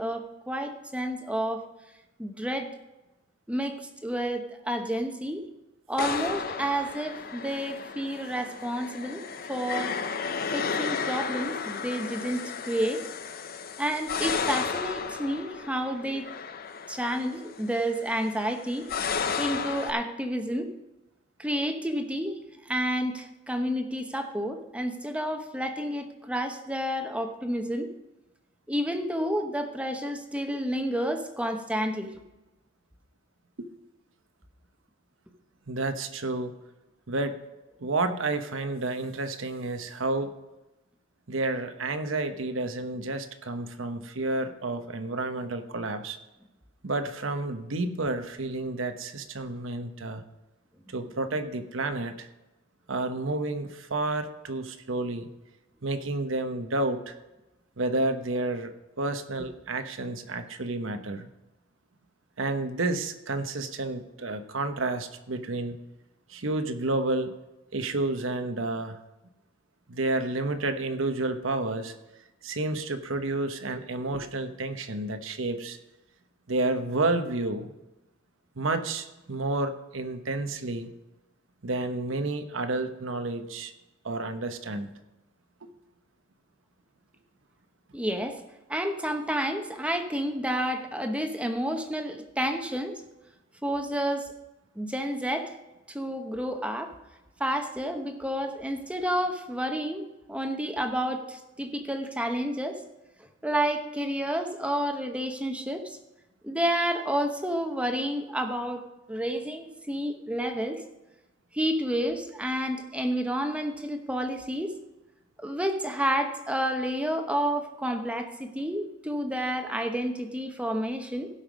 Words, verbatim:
a quiet sense of dread mixed with urgency, almost as if they feel responsible for fixing problems they didn't create. And it fascinates me how they channel this anxiety into activism, creativity, and community support instead of letting it crush their optimism, even though the pressure still lingers constantly. That's true. But what I find uh, interesting is how their anxiety doesn't just come from fear of environmental collapse, but from deeper feeling that system meant uh, to protect the planet are moving far too slowly, making them doubt whether their personal actions actually matter. And this consistent uh, contrast between huge global issues and uh, their limited individual powers seems to produce an emotional tension that shapes their worldview much more intensely than many adult knowledge or understand. Yes, and sometimes I think that uh, this emotional tensions forces Gen Z to grow up faster because instead of worrying only about typical challenges like careers or relationships, they are also worrying about raising sea levels, heat waves, and environmental policies, which adds a layer of complexity to their identity formation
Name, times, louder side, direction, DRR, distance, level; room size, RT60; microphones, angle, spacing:
voice 1, 0.0-1.6 2.2-2.7 3.5-3.8 4.0-5.5 5.9-9.2 9.5-10.0 10.5-13.0 13.8-16.3 16.9-18.9 19.4-20.7 21.4-22.4 22.7-27.9 28.7-32.1 87.9-88.4 88.7-93.0 93.6-94.3 94.8-95.5 95.9-96.9 97.4-102.8 103.4-105.9 106.4-108.8 109.1-110.8 111.5-114.7 115.4-121.3, equal, 5° right, 5 dB, 1.0 m, -30 dB
sound 1, 6.0-19.9, left 5 dB, 50° left, 0.7 m, -33 dB
voice 2, 35.7-36.5 37.1-37.3 37.8-40.3 41.3-46.2 46.8-50.2 50.9-52.3 52.9-55.3 55.8-57.2 57.8-61.3 62.4-65.8 66.3-67.3 67.7-69.0 69.9-71.9 72.4-75.8 76.5-77.7 78.6-80.9 81.6-83.7 84.0-84.9 85.6-85.7, right 2 dB, 80° right, 8 dB, 1.1 m, -30 dB
16.5 x 5.8 x 5.1 m, 1.0 s
head